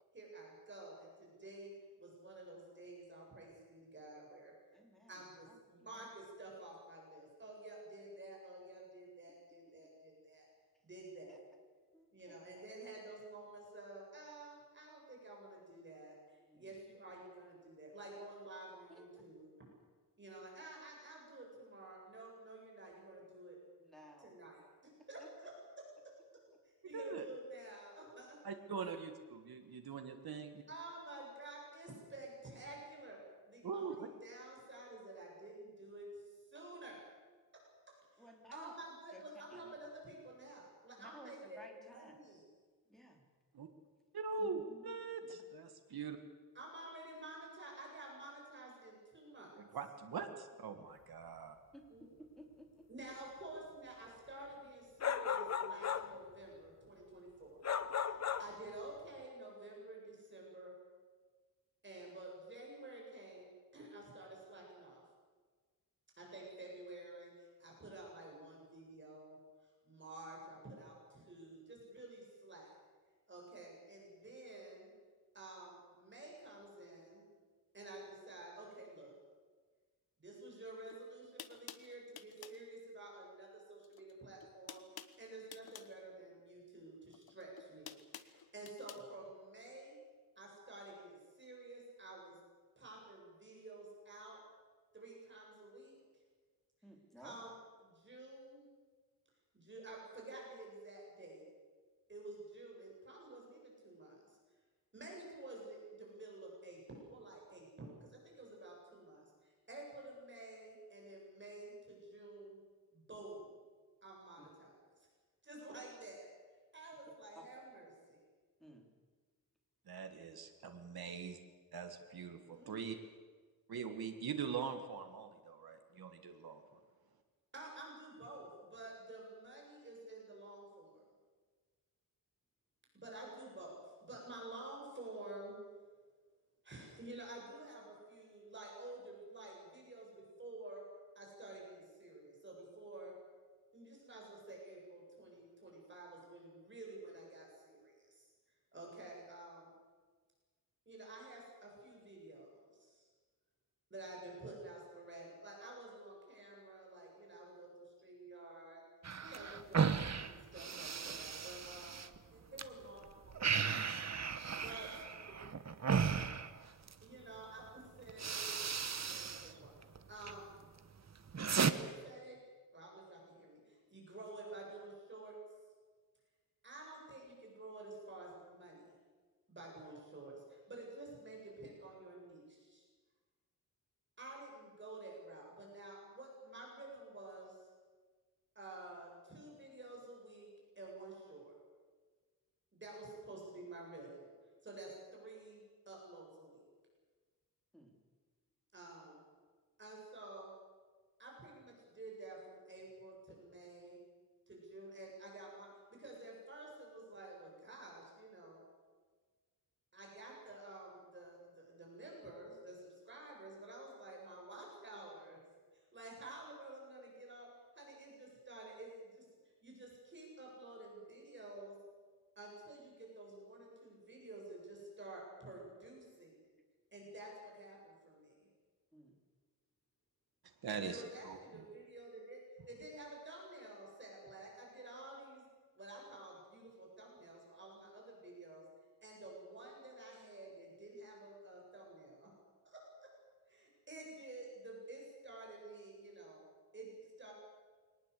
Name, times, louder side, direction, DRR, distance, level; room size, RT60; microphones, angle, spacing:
voice 1, 0.1-1.7 2.0-4.5 5.1-10.4 10.8-11.4 12.1-19.5 20.2-23.6 24.2-25.5 26.8-28.4 30.7-36.2 36.5-37.0 38.1-38.2 38.5-42.4 46.5-49.5 51.9-52.1 52.9-57.6 57.9-60.7 61.8-65.0 66.2-69.4 69.8-72.7 73.3-74.9 75.3-77.2 77.7-79.1 80.2-84.9 85.2-90.0 90.4-92.4 92.8-94.4 94.9-96.0 97.2-97.6 97.8-98.6 99.5-101.4 102.1-104.4 104.9-112.6 112.9-113.5 114.0-114.7 115.4-116.3 116.7-118.2 122.5-123.0 127.5-131.0 132.9-135.6 136.6-140.8 141.1-143.1 143.7-148.3 148.7-149.7 150.9-153.1 153.9-158.8 159.2-161.9 162.3-163.4 163.8-165.1 167.0-168.5 169.1-169.7 170.1-170.5 171.5-172.4 172.7-175.3 176.6-178.9 179.5-182.8 184.2-187.7 188.5-190.5 190.8-191.6 192.7-194.3 194.6-196.6 198.7-199.2 199.8-200.5 201.2-204.0 204.5-208.6 209.9-215.4 215.7-217.5 217.7-219.2 219.6-221.7 222.4-226.3 226.9-228.5 230.8-235.4 235.8-238.6 239.0-242.3 242.6-242.8 243.5-246.4 246.7-246.9 247.2-247.3, right 2 dB, 30° right, -2 dB, 7.9 m, -51 dB
voice 2, 4.7-6.1 11.3-11.4 11.9-12.4 16.5-16.8 18.9-19.2 23.8-24.3 25.2-25.3 33.6-33.8 38.2-38.7 39.1-39.2 39.5-39.7 41.0-42.1 42.9-43.2 44.4-44.8 45.2-45.3 50.7-50.9 51.7-51.8 52.2-52.9 96.8-97.4 118.6-118.9 197.7-198.0 228.9-229.2, equal, ahead, 2 dB, 3.7 m, -58 dB
voice 3, 26.8-27.2 28.4-30.6 33.6-34.1 43.5-43.7 44.1-46.2 49.7-51.5 119.9-121.4 121.7-123.0 123.7-126.6 230.6-231.6, right 5 dB, 90° right, 6 dB, 1.6 m, -43 dB
sound 1, 55.0-56.2 57.6-58.6, left 8 dB, 45° left, 0.7 m, -36 dB
sound 2, 80.9-81.0 81.4-82.6 83.8-84.1 84.4-85.9 87.1-89.0, left 8 dB, 85° left, 1.3 m, -52 dB
sound 3, 159.0-162.7 163.0-167.0 167.7-167.8 168.1-169.5 169.8-170.4 170.8-171.7, right 6 dB, 50° right, 1.1 m, -36 dB
23.5 x 19.5 x 8.4 m, 1.4 s
wide cardioid pair, 145°, 36 cm